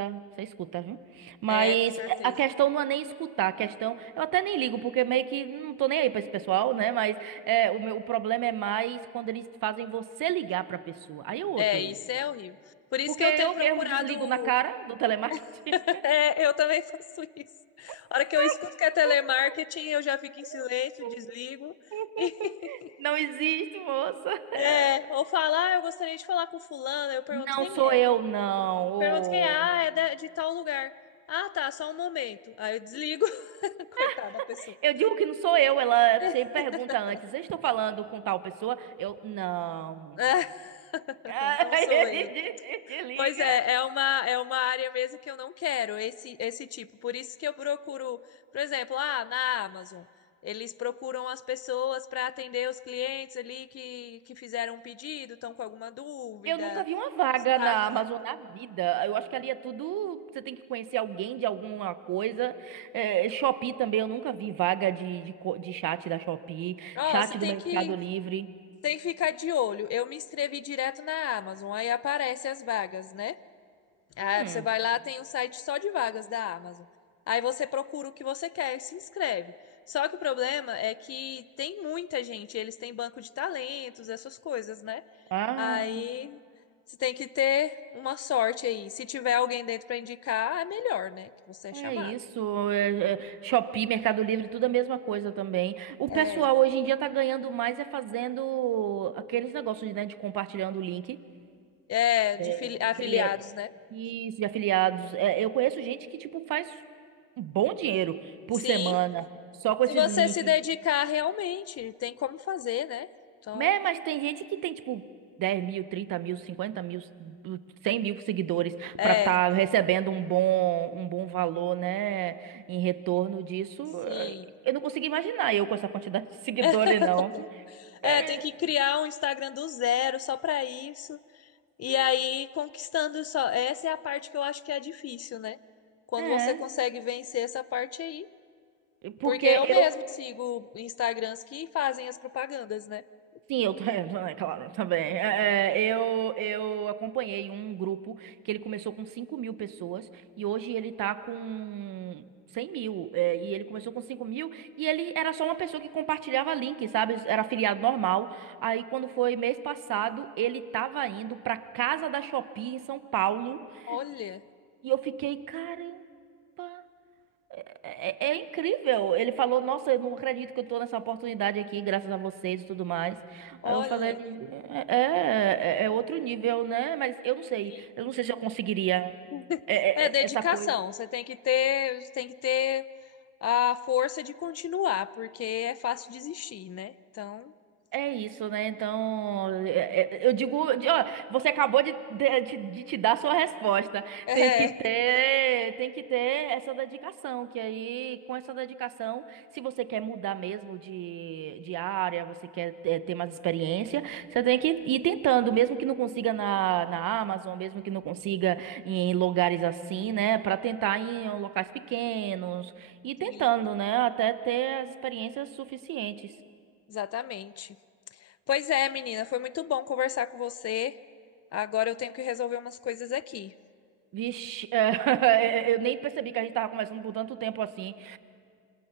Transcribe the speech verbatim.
Você escuta, viu? É, com Mas a certeza. questão não é nem escutar, a questão. Eu até nem ligo, porque meio que não tô nem aí pra esse pessoal, né? Mas é, o meu o problema é mais quando eles fazem você ligar pra pessoa. Aí eu É, odeio. isso é horrível. Por isso que Porque eu tenho eu mesmo desligo na procurado. cara do telemarketing. É, eu também faço isso. A hora que eu escuto que é telemarketing, eu já fico em silêncio, desligo. Não existe, moça. É, ou falar, ah, eu gostaria de falar com fulano, eu pergunto Não quem sou é. eu, não. Pergunto quem é, Ô, ah, é da- de tal lugar. Ah, tá, só um momento. Aí eu desligo. Coitada da pessoa. eu digo que não sou eu, ela sempre pergunta antes. Vocês estão falando com tal pessoa? Eu, não. Não Aí sou eu. ele Pois desliga. é, é uma, é uma área mesmo que eu não quero, esse, esse tipo. Por isso que eu procuro, por exemplo, ah, na Amazon, eles procuram as pessoas para atender os clientes ali que, que fizeram um pedido, estão com alguma Eu nunca dúvida, vi uma vaga na sabe? Amazon na vida. Eu acho que ali é tudo. Você tem que conhecer alguém de alguma coisa. É, Shopee também, eu nunca vi vaga de, de, co- de chat da Shopee, Ó, você chat do tem Mercado que, Livre. tem que ficar de olho. Eu me inscrevi direto na Amazon, aí aparece as vagas, né? Ah, você vai Hum. lá, tem um site só de vagas da Amazon. Aí você procura o que você quer e se inscreve. Só que o problema é que tem muita gente, eles têm banco de talentos, essas coisas, né? Ah, Aí você tem que ter uma sorte aí. Se tiver alguém dentro pra indicar, é melhor, né? Que você é é chamado. isso. É, é, Shopee, Mercado Livre, tudo a mesma coisa também. O pessoal É. hoje em dia tá ganhando mais é fazendo aqueles negócios, né, de compartilhando o link. É, de fili- Aquele, afiliados, né? isso, de afiliados. É, eu conheço gente que, tipo, faz um bom dinheiro por Sim. semana só com Se esses você se links. dedicar realmente, tem como fazer, né? É, Então, mas tem gente que tem, tipo, dez mil, trinta mil, cinquenta mil, cem mil seguidores para estar é, recebendo um bom, um bom valor, né, em retorno disso. sim. Eu não consigo imaginar eu com essa quantidade de seguidores, não. É, tem que criar um Instagram do zero só pra isso. E aí conquistando só. Essa é a parte que eu acho que é difícil, né? Quando você É, consegue vencer essa parte aí. Porque porque eu mesmo eu, sigo Instagrams que fazem as propagandas, né? sim, eu, é, claro, também. É, é, eu, eu acompanhei um grupo que ele começou com cinco mil pessoas e hoje ele tá com cem mil. É, e ele começou com cinco mil e ele era só uma pessoa que compartilhava link, sabe? Era afiliado normal. Aí quando foi mês passado, ele tava indo pra casa da Shopee em São Paulo Olha, e eu fiquei, caramba. É, é incrível. Ele falou, nossa, eu não acredito que eu tô nessa oportunidade aqui, graças a vocês e tudo mais. Aí eu falei, olha. é, é, é outro nível, né? Mas eu não sei. Eu não sei se eu conseguiria é, É é, é, essa coisa. dedicação. Você tem que ter, você tem que ter a força de continuar, porque é fácil desistir, né? Então, É isso, né? Então, é- é- eu digo, de- ó, você acabou de, de, de- de te dar a sua resposta. Tem que é, ter, tem que ter essa dedicação, que aí, com essa dedicação, se você quer mudar mesmo de, de área, você quer é, ter mais experiência, você tem que ir tentando, mesmo que não consiga na, na Amazon, mesmo que não consiga em lugares assim, né? Para tentar em locais pequenos, e sim, tentando, né? Até ter as experiências suficientes. exatamente. Pois é, menina, foi muito bom conversar com você. Agora eu tenho que resolver umas coisas aqui. Vixe, é, eu nem percebi que a gente tava conversando por tanto tempo assim.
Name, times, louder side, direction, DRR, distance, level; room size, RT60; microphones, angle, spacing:
voice 1, 0.0-11.9 13.1-15.3 18.4-18.5 19.0-19.1 21.0-21.2 21.9-24.9 27.3-29.5 34.0-34.2 34.6-40.2 41.3-43.6 56.5-68.5 74.2-74.6 85.3-86.0 91.7-101.2 102.4-102.7 103.0-103.3 103.9-106.8 107.4-109.2 109.6-110.5 113.5-115.1 115.4-124.4 124.6-127.3 128.0-128.5 136.2-136.6 139.0-139.9 143.5-150.1 150.4-152.2 152.5-164.0 164.8-166.0 166.6-166.8 167.5-179.1 179.7-180.7 187.9-216.3 224.1-228.2, right 12 dB, 65° right, 13 dB, 1.3 m, -28 dB
voice 2, 1.5-2.3 11.6-12.6 12.9-14.5 15.3-15.4 15.7-16.9 17.2-17.4 17.8-21.7 22.2-22.6 24.5-28.0 29.0-30.9 31.3-33.7 34.0-34.6 36.2-36.3 40.2-42.3 43.2-48.2 48.5-50.0 50.4-56.8 57.6-57.7 66.9-67.9 68.8-73.4 74.2-76.8 77.3-79.5 79.9-85.0 85.6-86.4 87.0-92.1 96.1-96.4 101.9-103.7 108.6-109.0 109.9-113.1 113.5-113.7 119.0-119.4 124.0-124.5 126.6-127.1 127.8-131.2 131.8-135.6 136.1-138.3 139.2-139.9 140.2-143.0 163.9-164.4 173.6-174.2 179.3-179.6 180.0-182.8 183.4-187.5 194.3-194.7 213.2-213.4 216.9-217.7 218.5-221.0 221.5-223.5, left 10 dB, 45° left, 18 dB, 0.8 m, -29 dB
27.0 x 26.5 x 6.0 m, 2.2 s
supercardioid pair, 75°, 36 cm